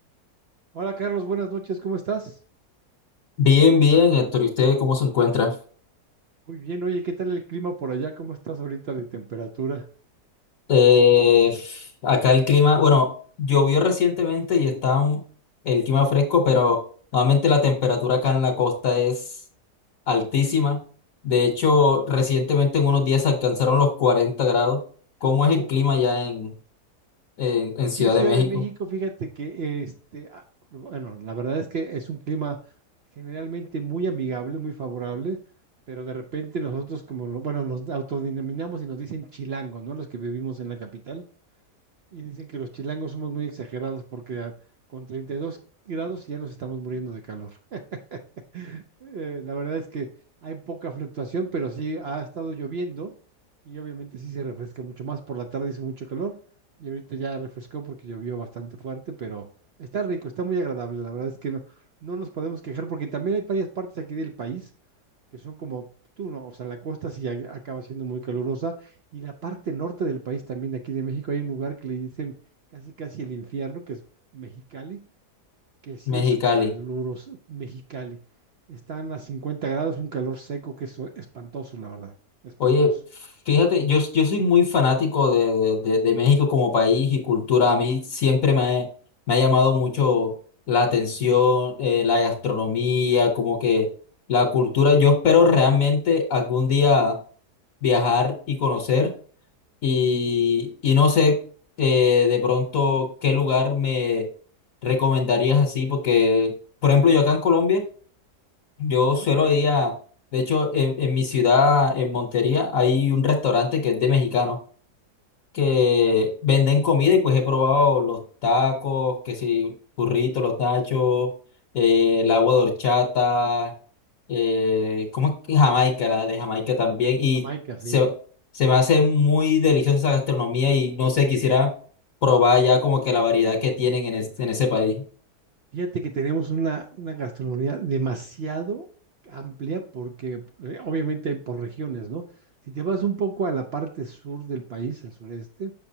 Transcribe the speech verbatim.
Hola Carlos, buenas noches, ¿cómo estás? Bien, bien, Héctor. ¿Y usted cómo se encuentra? Muy bien, oye, ¿qué tal el clima por allá? ¿Cómo estás ahorita de temperatura? Eh, Acá el clima, bueno, llovió recientemente y está un- el clima fresco, pero nuevamente la temperatura acá en la costa es altísima. De hecho, recientemente en unos días se alcanzaron los cuarenta grados. ¿Cómo es el clima ya en, en, en Aquí en Ciudad de Ciudad de México? México, fíjate que, este, ah, bueno, la verdad es que es un clima generalmente muy amigable, muy favorable, pero de repente nosotros como, lo, bueno, nos autodenominamos y nos dicen chilangos, ¿no? Los que vivimos en la capital, y dicen que los chilangos somos muy exagerados porque ah, con treinta y dos grados ya nos estamos muriendo de calor. Eh, la verdad es que hay poca fluctuación, pero sí ha estado lloviendo y obviamente sí se refresca mucho más. Por la tarde hizo mucho calor y ahorita ya refrescó porque llovió bastante fuerte, pero está rico, está muy agradable. La verdad es que no, no nos podemos quejar porque también hay varias partes aquí del país que son como tú, ¿no? O sea, la costa sí acaba siendo muy calurosa y la parte norte del país también, aquí de México, hay un lugar que le dicen casi casi el infierno, que es Mexicali, que sí es súper Mexicali. caluroso, Mexicali. Están a cincuenta grados, un calor seco que es espantoso, la verdad, Oye, espantoso. fíjate, yo, yo soy muy fanático de, de- de- de México como país y cultura. A mí siempre me, me ha llamado mucho la atención, eh, la gastronomía, como que la cultura. Yo espero realmente algún día viajar y conocer. Y, y no sé, eh, de pronto qué lugar me recomendarías así, porque, por ejemplo, yo acá en Colombia. Yo suelo ir a, de hecho, en, en mi ciudad, en Montería, hay un restaurante que es de mexicanos, que venden comida y pues he probado los tacos, que si burritos, los nachos, eh, el agua de horchata, eh, ¿cómo es que Jamaica, la de Jamaica también? Y Jamaica, sí. se, se me hace muy deliciosa esa gastronomía y no sé, quisiera probar ya como que la variedad que tienen en, es- en ese país. Fíjate que tenemos una, una gastronomía demasiado amplia porque eh, obviamente hay por regiones, ¿no? Si te vas un poco a la parte sur del país, al sureste,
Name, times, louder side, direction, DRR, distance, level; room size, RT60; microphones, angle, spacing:
voice 1, 0.7-2.4 6.5-9.9 25.5-25.7 28.0-30.4 30.7-32.6 33.2-35.4 35.9-41.2 42.1-44.5 44.9-45.6 45.9-48.2 48.5-50.1 50.4-53.1 53.7-56.4 56.8-59.5 59.8-61.6 62.0-64.7 65.3-65.9 66.2-72.3 72.7-74.0 74.3-75.0 75.8-78.2 78.7-82.1 82.4-82.9 109.1-109.3 127.4-128.0 135.7-138.9 139.2-142.3 142.7-145.7, right 5 dB, 70° right, 5 dB, 0.6 m, -31 dB
voice 2, 3.4-5.5 10.7-13.1 13.4-15.2 15.6-16.8 17.1-19.2 20.1-20.8 21.2-24.8 25.2-26.5 27.4-28.5 76.1-76.7 82.6-82.9 83.5-88.9 89.3-90.3 90.7-93.9 94.3-97.2 97.8-99.1 99.8-101.4 101.8-104.3 104.8-106.5 106.8-107.8 108.8-109.9 110.3-114.6 115.5-121.3 121.7-123.7 124.3-127.5 127.9-128.1 128.5-131.7 132.2-135.0, left 5 dB, 60° left, 3 dB, 1.2 m, -20 dB
6.7 x 5.8 x 2.7 m, 0.44 s
omnidirectional pair, 1.7 m